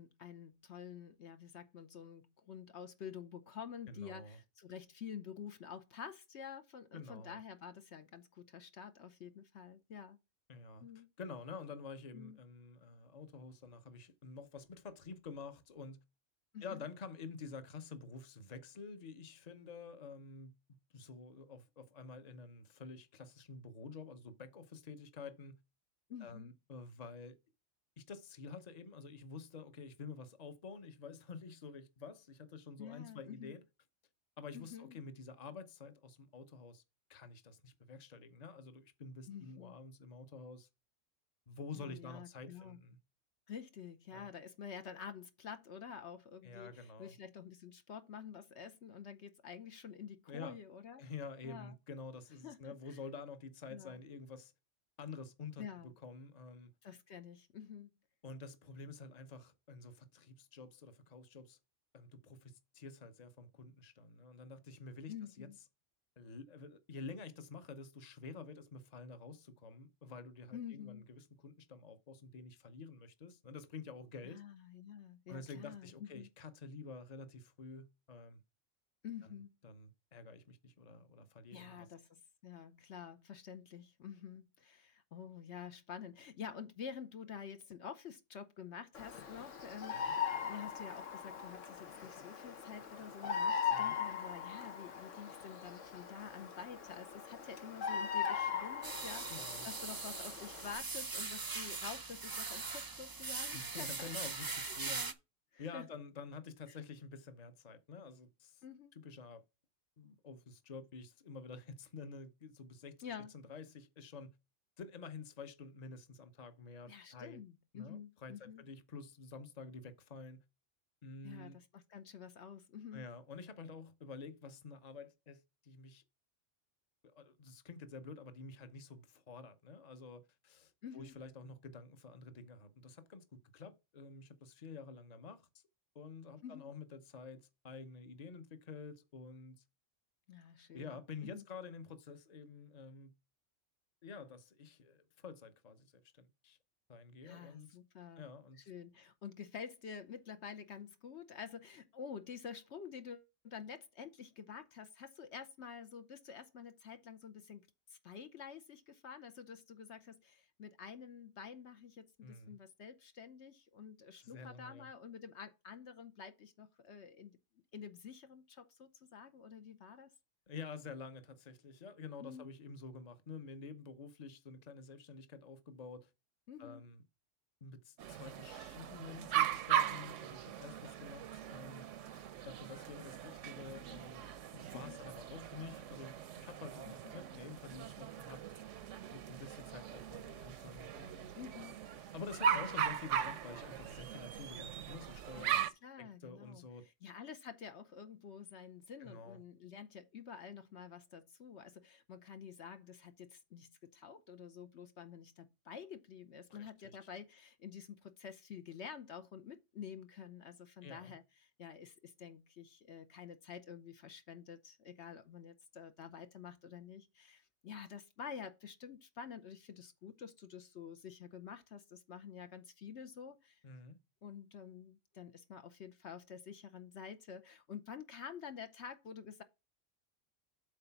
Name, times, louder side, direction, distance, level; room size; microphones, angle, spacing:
voice 1, 0.0-10.2 10.8-11.1 12.1-12.4 16.5-16.8 26.1-26.5 32.8-33.5 34.5-35.0 39.3-39.8 41.7-42.8 43.5-51.0 51.4-51.8 52.4-52.7 53.7-54.0 55.6-55.9 56.8-57.9 65.1-65.6 70.5-71.1 74.2-76.3 79.0-79.5 81.5-104.1 104.4-105.1 105.5-105.8 106.7-106.8 108.6-108.9 113.0-113.3 116.9-118.6 121.2-123.0 130.8-131.1 136.4-136.7 140.3-141.4 147.2-148.3 148.6-157.7 158.0-167.4 167.7-170.1 172.2-172.5 176.5-176.8 184.7-185.0 186.8-187.1 191.3-191.8 195.3-196.6 197.0-223.6 224.2-229.4, left 7 dB, 70° left, 1.0 m, -49 dB
voice 2, 3.9-4.4 6.9-7.4 10.5-16.0 16.6-20.5 20.9-25.5 26.2-27.4 28.0-33.6 34.4-36.8 37.1-40.7 41.5-43.0 44.1-44.3 46.4-47.2 50.3-50.6 51.0-54.5 55.0-55.6 56.0-56.7 58.2-61.6 61.9-65.5 66.2-74.4 75.3-78.4 79.6-81.9 89.9-90.2 93.7-94.0 99.3-99.7 103.5-105.0 105.6-108.6 109.0-109.4 110.0-113.0 113.3-114.3 114.8-117.4 117.7-120.4 121.0-121.6 122.9-126.0 127.0-135.5 135.9-139.6 140.7-143.1 144.0-146.6 146.9-147.7 148.1-148.7 162.2-162.6 164.2-164.9 170.5-176.1 176.6-177.0 177.6-181.8 182.1-184.2 184.5-188.4 189.1-191.3 192.1-196.9 199.0-199.4 206.5-207.0 210.8-211.1 223.6-224.0, left 4 dB, 40° left, 0.9 m, -49 dB
Bird vocalization bird call bird song, 88.9-100.8, left 7 dB, 85° left, 1.4 m, -40 dB
sound 1, 98.8-105.1, right 4 dB, 30° right, 0.4 m, -41 dB
sound 2, 178.0-195.7, right 9 dB, 80° right, 1.0 m, -39 dB
8.1 x 3.9 x 5.8 m
omnidirectional pair, 1.3 m